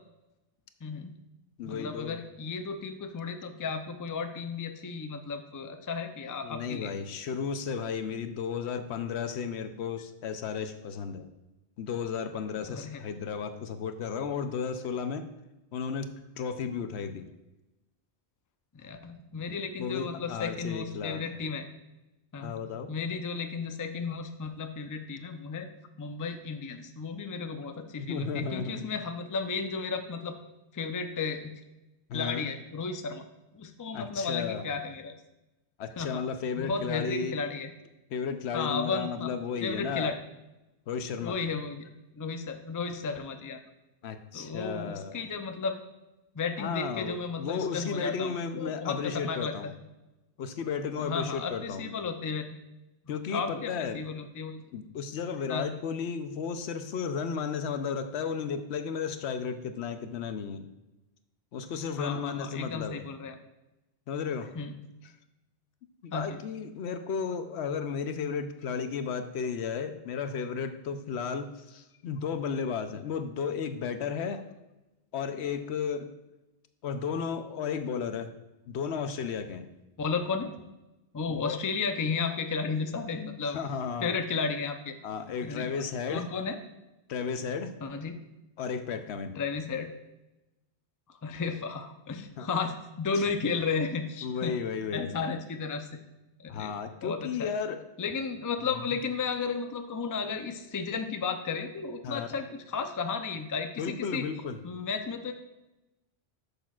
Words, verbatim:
हम्म। वही मतलब तो। अगर ये दो टीम को छोड़े तो क्या आपको कोई और टीम भी अच्छी, मतलब अच्छा है कि आ, आपके नहीं लिए? भाई, शुरू से भाई मेरी दो हज़ार पंद्रह से मेरे को एस आर एच पसंद है। दो हज़ार पंद्रह से अरे हैदराबाद को सपोर्ट कर रहा हूँ, और दो हज़ार सोलह में उन्होंने ट्रॉफी भी उठाई थी। यार, मेरी लेकिन वो भी जो मतलब आर सेकंड सी बी के मोस्ट खिलाफ। फेवरेट टीम है। हाँ। हाँ बताओ। मेरी जो लेकिन जो सेकंड मोस्ट मतलब फेवरेट टीम है वो है मुंबई इंडियंस। वो भी मेरे को बहुत अच्छी फील होती है, क्योंकि उसमें हम मतलब मेन जो मेरा मतलब फेवरेट खिलाड़ी हाँ। है रोहित शर्मा। उसको मतलब अच्छा। अलग ही प्यार है मेरा उससे। अच्छा, हाँ, मतलब फेवरेट बहुत खिलाड़ी। बेहतरीन खिलाड़ी है। फेवरेट खिलाड़ी हाँ तुम्हारा वन, हाँ, मतलब वही है फेवरेट ना, खिलाड़ी रोहित शर्मा। वही है, वही है। रोहित शर्मा, रोहित शर्मा जी, हाँ। तो अच्छा। वो उसकी जब मतलब बैटिंग देख हाँ, के जो मैं मतलब वो स्टन उसकी हो जाता बैटिंग में हूँ, मैं वो मैं बहुत अप्रिशिएट खतरनाक करता लगता हूँ। है। उसकी बैटिंग को हाँ हाँ, अप्रिशिएट करता हूँ मैं। अप्रिसिएबल होती है बैटिंग। क्योंकि काफी पता है, अप्रिसिएबल होती है वो। उस जगह हाँ। विराट कोहली वो सिर्फ रन मारने से मतलब रखता है, वो नहीं देखता है कि मेरा स्ट्राइक रेट कितना है कितना नहीं है। उसको सिर्फ रन हाँ हाँ मारने हाँ, से एकदम मतलब सही है। बोल रहे हैं आप। समझ रहे हो। हम्म। हाँ जी। बाकी मेरे को, अगर मेरी फेवरेट खिलाड़ी की बात करी जाए, मेरा फेवरेट तो फिलहाल दो बल्लेबाज हैं, वो दो, एक बैटर है और एक, और दोनों, और एक बॉलर है। दोनों ऑस्ट्रेलिया के हैं। बॉलर कौन है? वो वो ऑस्ट्रेलिया के ही हैं आपके खिलाड़ी जो सारे मतलब हाँ हाँ हाँ फेवरेट खिलाड़ी हैं आपके? हाँ, एक अरे वाह, ट्रेविस हेड। कौन कौन है? ट्रेविस हेड हाँ जी। और एक पैट कमिंस। Travis head. अरे वाह, आज दोनों ही खेल रहे हैं वही वही वही। एस आर एच की तरफ से। अरे हाँ बहुत क्योंकि अच्छा है। यार। लेकिन मतलब लेकिन मैं अगर मतलब कहूँ ना, अगर इस सीजन की बात करें तो उतना हाँ, अच्छा कुछ खास रहा नहीं इनका। एक किसी बिल्कुल किसी बिल्कुल। मैच में तो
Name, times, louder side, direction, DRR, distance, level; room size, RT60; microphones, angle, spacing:
voice 1, 0.8-1.2 1.6-6.9 12.6-13.0 18.7-21.7 22.3-22.5 22.9-25.7 26.0-30.4 30.7-31.5 32.1-33.2 33.5-35.1 36.0-36.2 36.6-37.7 38.5-39.3 39.6-40.2 41.2-43.6 44.3-45.8 46.3-49.7 51.0-52.5 53.1-54.6 55.5-55.8 62.0-63.4 64.5-64.8 66.1-66.4 80.0-80.5 81.1-83.6 84.0-85.0 85.4-85.7 86.1-86.6 87.8-88.2 89.4-89.9 91.2-94.5 94.9-95.9 96.4-96.7 97.0-97.5 98.0-104.3 104.6-105.3, left 5 dB, 30° left, 6 dB, 0.4 m, -33 dB
voice 2, 1.6-2.2 6.4-11.3 11.8-15.3 15.7-17.3 19.8-21.2 22.4-22.9 28.0-28.8 32.1-32.5 33.9-34.7 35.8-37.4 38.1-40.2 40.9-41.4 44.0-45.2 46.6-49.7 50.4-51.9 53.1-54.1 54.7-60.7 61.5-63.1 64.1-64.6 65.0-65.1 66.0-74.4 75.1-76.1 76.8-78.3 78.7-79.7 81.3-81.6 83.5-84.2 85.0-86.3 87.1-87.7 88.6-89.4 92.4-92.5 93.2-93.3 94.2-95.1 96.5-97.8 98.6-98.7 102.0-102.3 103.8-104.6, left 6 dB, 80° left, 9 dB, 0.9 m, -34 dB
10.0 x 6.8 x 2.4 m, 0.99 s
omnidirectional pair, 1.1 m